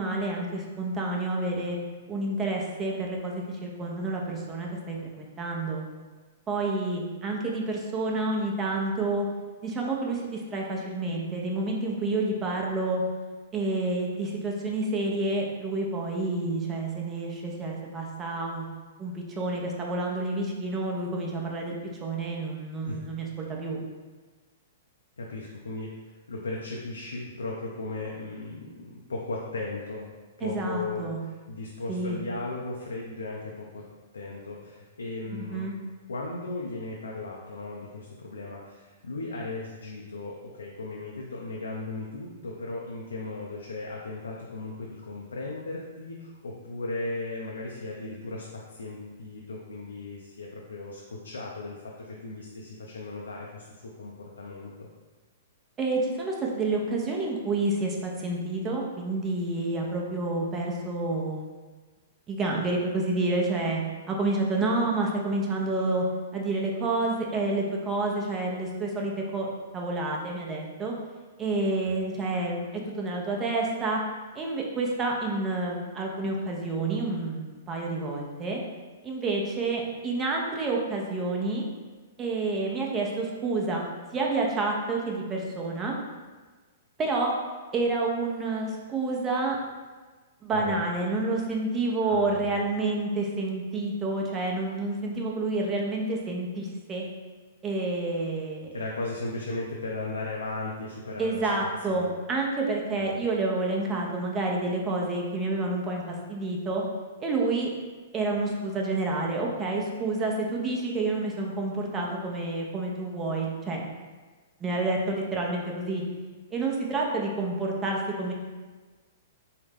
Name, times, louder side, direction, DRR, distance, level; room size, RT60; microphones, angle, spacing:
voice 1, 0.0-1.8 2.1-5.8 6.5-9.3 9.6-13.0 13.5-18.6 19.0-23.8 30.4-31.2 31.9-32.2 35.5-35.7 55.8-61.5 62.3-63.8 64.1-66.0 66.3-69.5 69.7-70.9 71.4-74.0 74.3-78.6 79.0-81.6 82.2-83.9 84.1-86.0 87.0-87.3 87.7-89.6 90.4-97.0 97.6-98.8 101.2-106.0 106.3-106.8 107.2-107.7 108.1-113.8 114.6-116.0 116.5-118.3, right 2 dB, 20° right, -1 dB, 0.6 m, -29 dB
voice 2, 25.2-26.0 26.3-30.1 30.4-33.8 34.1-35.7 36.1-54.9 71.8-72.0 90.5-90.8 92.0-92.6 98.7-101.5 101.9-102.2 103.0-103.2, left 2 dB, 80° left, -2 dB, 0.4 m, -36 dB
3.6 x 2.1 x 3.5 m, 1.3 s
figure-of-eight pair, 115°, 0 cm